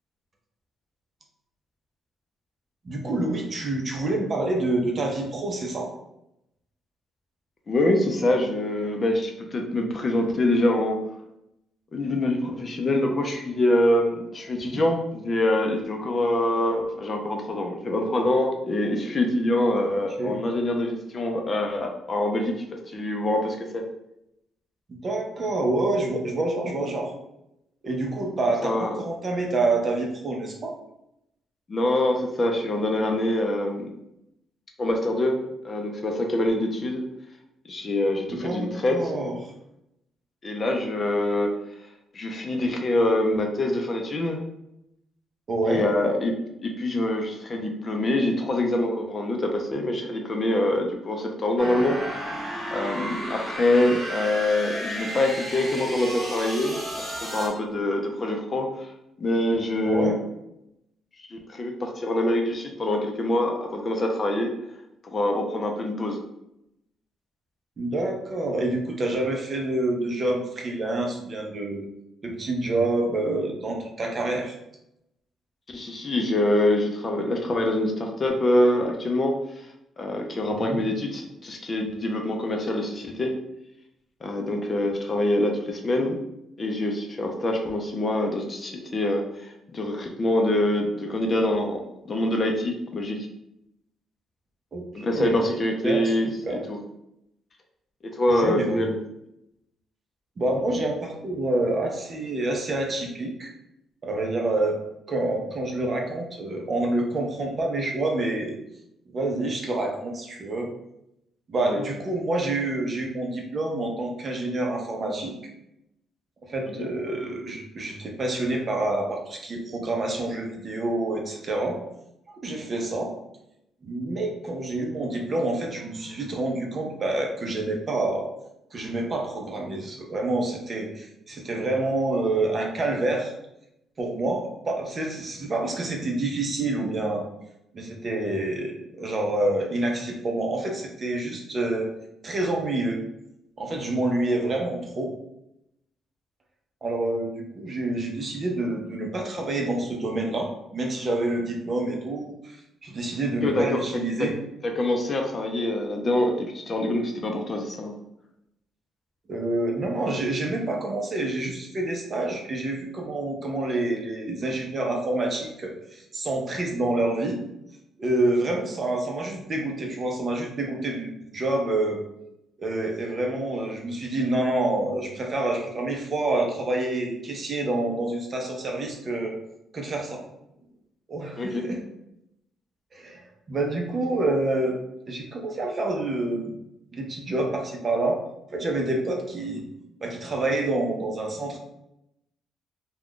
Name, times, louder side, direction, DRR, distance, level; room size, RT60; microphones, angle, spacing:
voice 1, 2.8-5.9 14.7-14.8 20.2-20.4 24.9-27.1 27.8-30.7 38.3-39.4 45.5-45.9 59.8-60.1 67.8-71.9 72.2-74.5 80.5-80.8 94.7-95.3 95.8-96.1 96.4-96.6 98.3-98.8 100.4-103.5 104.0-104.8 105.1-108.5 109.1-110.7 111.5-115.3 116.5-121.8 122.3-123.1 123.8-128.3 128.7-133.3 134.0-137.2 137.7-141.9 142.2-143.0 143.6-145.1 146.8-152.6 152.8-154.4 159.3-167.4 168.0-172.0 172.6-179.3 179.7-180.2 181.1-181.8 182.9-184.8 185.1-186.5 186.9-188.2 188.5-189.6 190.0-191.6, right 2 dB, 40° right, 1 dB, 0.6 m, -27 dB
voice 2, 7.7-11.0 11.9-23.8 28.6-29.0 31.7-33.8 34.8-37.0 37.7-39.0 40.4-41.5 42.1-44.4 45.6-46.3 46.6-52.0 52.7-56.8 57.1-58.9 59.2-60.2 61.2-64.5 65.0-66.2 75.7-79.7 80.0-83.4 84.2-86.2 86.6-93.3 94.9-96.8 98.0-99.0 111.6-111.8 116.8-116.9 153.4-154.3 154.6-157.9 181.4-181.6, left 1 dB, 35° left, 2 dB, 0.5 m, -25 dB
sound 1, 51.6-57.5, equal, 10° right, 0.9 m, -33 dB
2.4 x 2.2 x 3.6 m, 0.82 s
cardioid pair, 90°, 0 cm